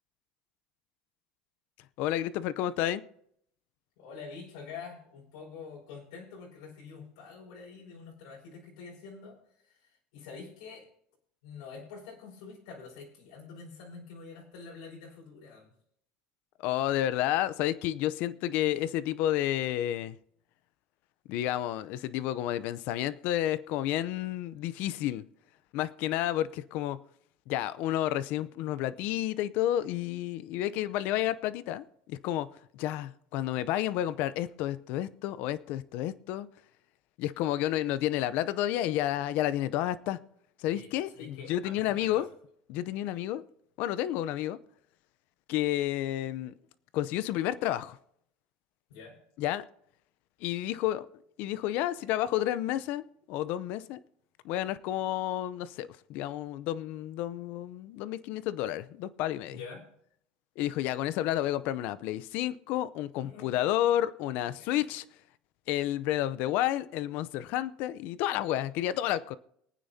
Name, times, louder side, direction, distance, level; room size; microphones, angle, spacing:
voice 1, 2.0-3.0 16.6-20.2 21.3-25.2 25.7-27.0 27.5-32.5 32.7-36.5 37.2-40.2 40.6-42.3 42.7-43.4 43.8-44.6 45.5-46.5 46.9-48.0 49.4-49.6 50.4-51.1 51.4-54.0 54.4-59.6 60.6-65.0 65.7-69.4, left 13 dB, 60° left, 0.7 m, -30 dB
voice 2, 4.0-9.4 9.6-10.9 11.4-15.7 40.7-42.3 48.9-49.2 59.5-59.9 63.2-63.6 64.5-64.8, left 5 dB, 85° left, 5.1 m, -46 dB
24.0 x 9.3 x 2.8 m
supercardioid pair, 130°, 3 cm